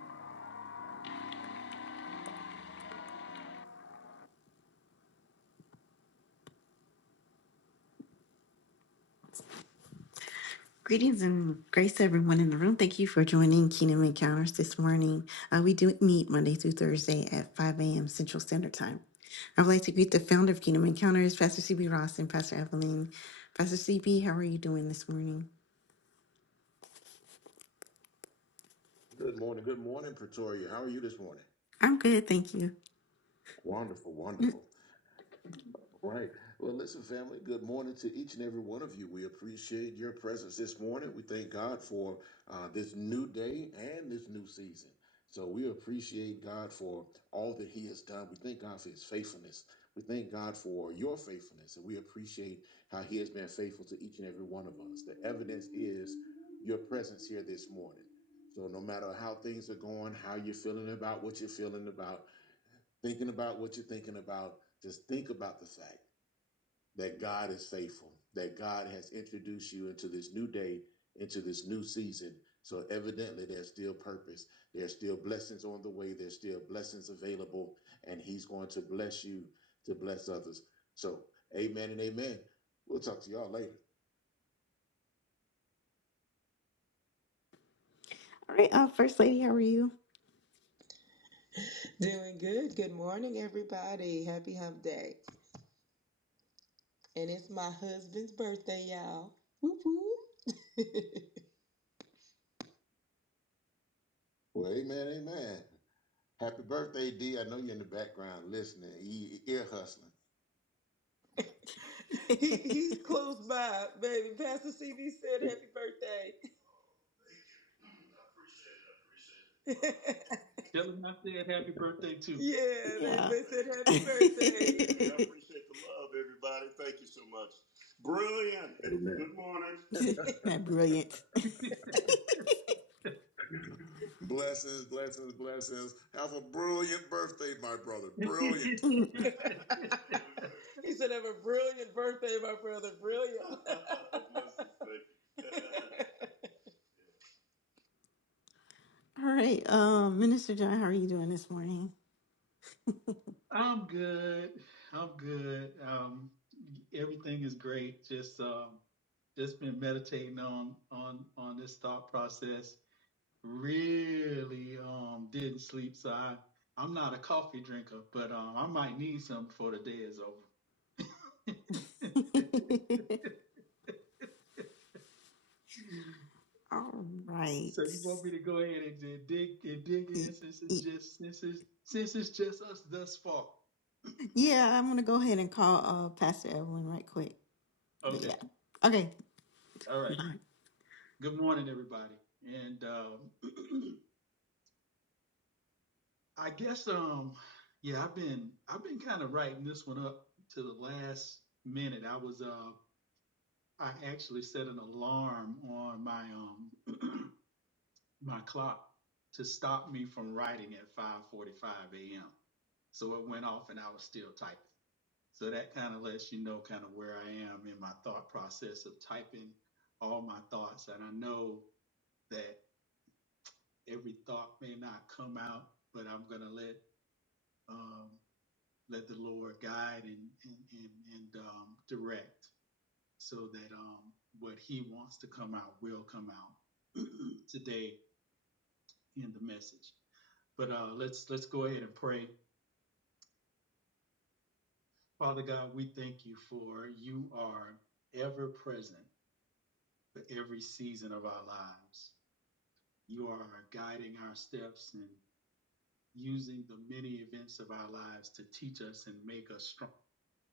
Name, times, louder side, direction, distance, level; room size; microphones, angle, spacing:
voice 1, 0.0-4.3 9.3-25.5 27.1-27.2 31.8-32.7 33.5-33.6 34.4-34.6 35.4-35.8 88.1-89.9 112.1-112.4 123.0-123.3 123.9-125.3 125.7-125.9 129.9-130.2 130.4-131.4 131.9-132.6 134.0-134.1 138.8-139.1 149.2-151.9 152.6-153.2 171.7-171.8 172.2-173.2 175.7-175.8 176.7-177.7 180.1-180.3 180.7-180.8 184.2-187.3 188.2-188.4 188.8-189.1 190.2-190.4 190.9-191.0, left 3 dB, 55° left, 0.6 m, -30 dB
voice 2, 29.1-31.4 33.6-34.4 36.0-44.9 45.3-47.0 47.3-49.6 50.1-56.1 56.6-57.9 58.6-62.4 63.0-64.5 64.8-66.0 67.0-70.8 71.2-72.3 72.6-74.4 74.7-79.5 79.9-80.6 81.0-81.2 81.5-82.4 82.9-83.7 104.5-105.6 106.4-110.1 128.8-129.3 129.9-130.3 133.5-138.7, left 1 dB, 20° left, 1.5 m, -41 dB
sound 1, 54.1-60.4 60.8-60.9, left 5 dB, 40° left, 1.2 m, -51 dB
voice 3, 91.3-95.1 97.1-99.3 99.6-101.2 111.4-116.3 117.3-120.7 122.4-125.2 125.5-129.8 130.2-130.3 139.2-140.3 140.8-145.0 145.4-146.3 147.2-147.3, left 1 dB, 20° right, 1.6 m, -38 dB
voice 4, 120.7-122.5 131.4-132.0 132.3-132.4 138.2-140.2 140.8-140.9 153.5-158.8 159.4-162.7 163.4-166.4 166.8-170.5 171.0-172.4 174.2-174.3 174.6-174.7 175.8-176.3 177.7-181.6 181.9-183.4 184.0-184.2 188.0-188.3 189.9-190.2 191.2-194.0 196.4-200.1 200.5-201.4 201.6-202.7 203.8-207.3 208.2-208.8 209.3-212.3 212.9-214.6 215.3-219.5 220.0-221.6 222.3-222.5 223.9-225.7 225.9-226.8 227.7-228.2 228.9-232.3 233.2-236.5 236.9-238.0 239.2-240.3 240.6-242.3 245.2-247.8 248.1-249.1 250.1-252.1 253.1-255.2 256.1-259.9, right 2 dB, 55° right, 2.5 m, -40 dB
16.0 x 7.1 x 8.4 m
head